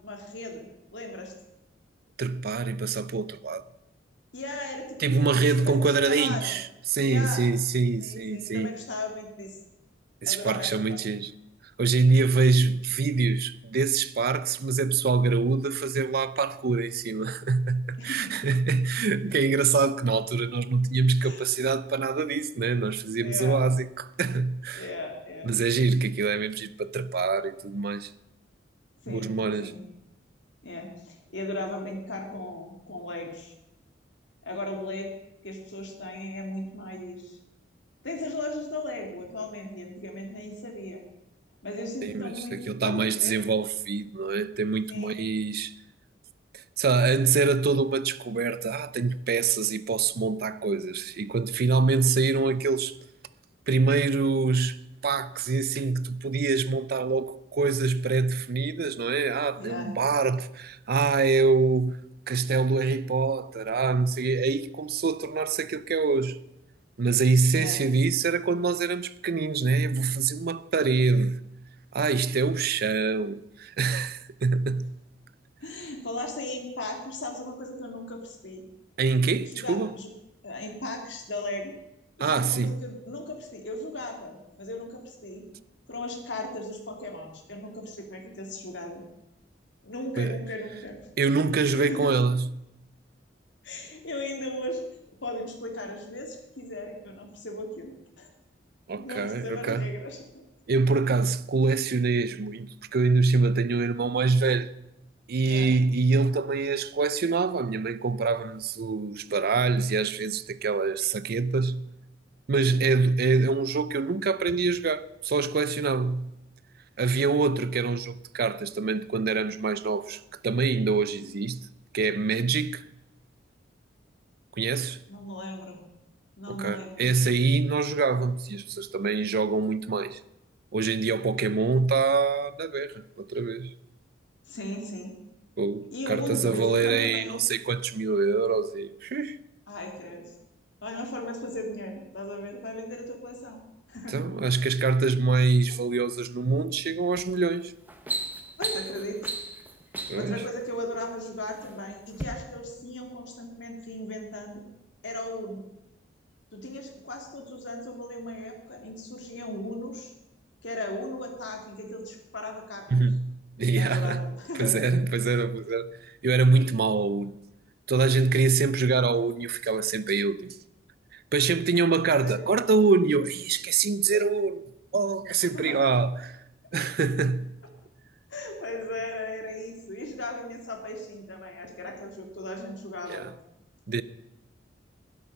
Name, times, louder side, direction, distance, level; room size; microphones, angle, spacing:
voice 1, 0.0-1.3 4.3-6.6 7.0-7.5 8.0-9.6 10.3-11.0 18.0-18.4 21.2-21.5 23.2-23.6 24.7-25.5 29.0-29.3 29.6-29.8 30.6-33.5 34.4-35.1 35.4-37.4 38.0-41.0 41.6-43.4 44.9-45.1 59.5-59.9 67.5-67.8 75.6-78.6 79.5-80.1 80.4-81.7 82.2-85.4 85.9-89.0 89.8-91.0 91.6-92.1 93.6-94.8 95.2-98.3 99.0-100.2 103.6-103.8 105.4-105.8 112.6-112.9 125.1-125.8 126.4-127.1 134.5-135.1 135.9-137.4 139.7-140.3 140.8-143.6 143.9-144.2 148.6-149.2 150.0-154.6 155.0-155.6 156.5-160.1 160.6-163.0 163.8-164.9 172.2-172.5 175.4-175.9 178.3-183.3, left 1 dB, 75° left, 2.5 m, -36 dB
voice 2, 2.2-3.6 5.0-8.7 10.2-11.3 11.8-24.8 25.4-28.1 29.1-29.7 42.0-45.7 46.8-52.9 53.7-54.8 55.0-62.0 62.3-66.4 67.0-71.4 71.9-75.0 79.0-79.9 82.2-82.8 90.2-90.4 91.2-92.5 98.9-99.9 100.7-104.7 105.3-111.9 112.5-116.3 117.0-121.7 121.9-122.8 124.6-125.0 126.5-130.2 130.7-133.7 135.6-139.4 144.1-147.7 150.1-150.4 162.9-164.3 164.6-165.9 166.2-167.4 167.9-170.6 171.3-174.6 174.9-176.2 176.7-177.6 183.1-183.3 183.9-184.0, right 4 dB, 55° right, 0.5 m, -25 dB
sound 1, 147.1-147.4 147.8-150.4 151.2-151.7 152.1-152.3, right 2 dB, 10° right, 1.0 m, -34 dB
12.0 x 12.0 x 5.4 m
head